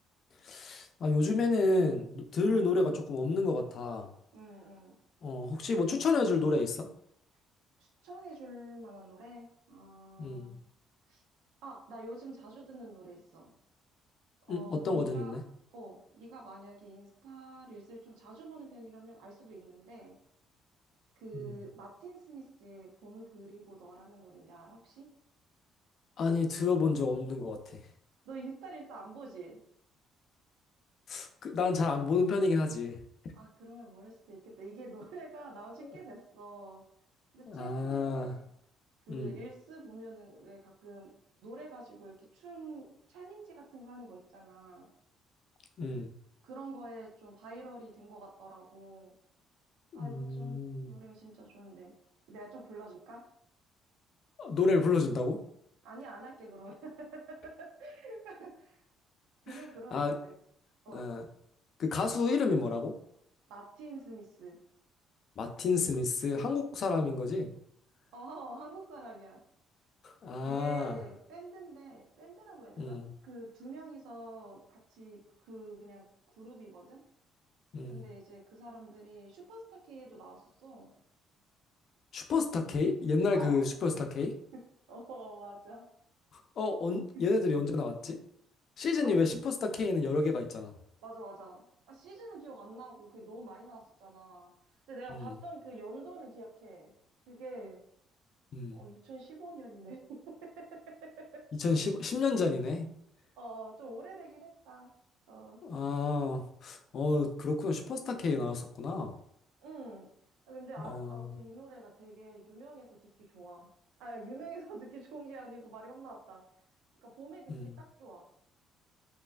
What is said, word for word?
아, 요즘에는 들을 노래가 조금 없는 것 같아. 음, 음. 어, 혹시 뭐 추천해줄 노래 있어? 추천해줄 만한 노래? 아, 음, 아, 나 요즘 자주 듣는 노래 있어. 음, 어, 어떤 거 듣는데? 네가, 어, 네가 만약에 인스타 릴스를 좀 자주 보는 편이라면 알 수도 있는데, 음. 그, 마틴 스미스의 봄 그리고 너라는 노래인데 알아, 혹시? 아니, 들어본 적 없는 것 같아. 너 인스타 릴스 안 보지? 그, 난 잘 안 보는 편이긴 하지. 아, 그러면 모를 수도 있겠다. 이게 노래가 나온 지 꽤 됐어. 근데 최근에 아, 그 음, 릴스 보면은 왜 가끔 노래 가지고 이렇게 춤 챌린지 같은 거 하는 거 있잖아. 음, 그런 거에 좀 바이럴이 된 것 같더라고. 아, 이거 좀 음. 노래가 진짜 좋은데. 내가 좀 불러줄까? 노래를 불러준다고? 아니, 안 할게, 그러면. 그냥 그러면 아, 그, 어, 어, 그 가수 이름이 뭐라고? 마틴 스미스. 마틴 스미스, 한국 사람인 거지? 어, 한국 사람이야. 얘 아, 밴드인데, 밴드라고 해야 되나? 음, 그 두 명이서 같이 그 그냥 그룹이거든? 근데 음. 이제 그 사람들이 슈퍼스타 K에도 나왔었어. 슈퍼스타 K? 옛날 그 어, 슈퍼스타 K? 어, 맞아. 어, 언, 얘네들이 언제 나왔지? 시즌이 왜 슈퍼스타 K는 여러 개가 있잖아. 맞아, 맞아. 아, 시즌은 기억 안 나고 그게 너무 많이 나왔었잖아. 근데 내가 음, 봤던 그 연도는 기억해. 그게 어, 음. 이천십오 년이네. 이천십, 십 년 전이네. 어, 좀 오래되긴 했다. 어, 아, 어, 그렇구나. 슈퍼스타 K 나왔었구나. 응. 아, 근데 아, 어, 아무튼 이 노래가 되게 유명해서 듣기 좋아. 아, 유명해서 듣기 좋은 게 아니고 말이 혼나왔다. 그러니까 봄에 듣기 음. 딱 좋아.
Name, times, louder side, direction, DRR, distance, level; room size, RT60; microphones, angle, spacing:
voice 1, 0.4-4.1 5.2-6.9 10.2-10.5 14.5-15.4 21.3-21.5 26.2-27.6 31.1-33.0 35.8-35.9 37.5-38.3 39.1-39.4 45.8-46.1 49.9-50.9 54.4-55.4 59.5-59.6 59.9-60.1 60.9-61.2 61.8-62.9 65.4-67.5 70.0-71.0 72.8-73.1 77.7-78.0 82.1-84.3 86.6-88.2 88.8-90.7 95.1-95.3 98.5-98.8 101.6-102.9 105.6-109.1 110.8-111.3 117.5-117.7, left 3 dB, 60° left, 5 dB, 0.5 m, -30 dB
voice 2, 2.4-2.7 4.3-5.0 7.8-10.5 11.1-11.2 11.6-13.5 14.5-15.4 15.7-20.2 21.2-25.1 28.2-29.6 33.3-36.8 37.3-38.5 39.1-41.1 41.4-44.9 46.4-49.1 49.9-51.9 52.3-53.2 55.8-58.8 59.4-60.3 60.8-61.1 63.5-64.6 68.1-69.4 70.4-77.0 77.9-80.9 83.3-83.6 84.5-84.6 84.9-85.9 87.1-87.2 89.0-89.1 91.0-94.5 94.9-96.9 97.3-97.8 98.7-101.4 103.4-104.9 105.3-105.6 109.6-110.1 110.5-113.7 114.0-116.4 117.0-118.2, right 2 dB, 85° right, 0 dB, 0.8 m, -48 dB
3.2 x 3.1 x 2.3 m, 0.70 s
supercardioid pair, 75°, 0 cm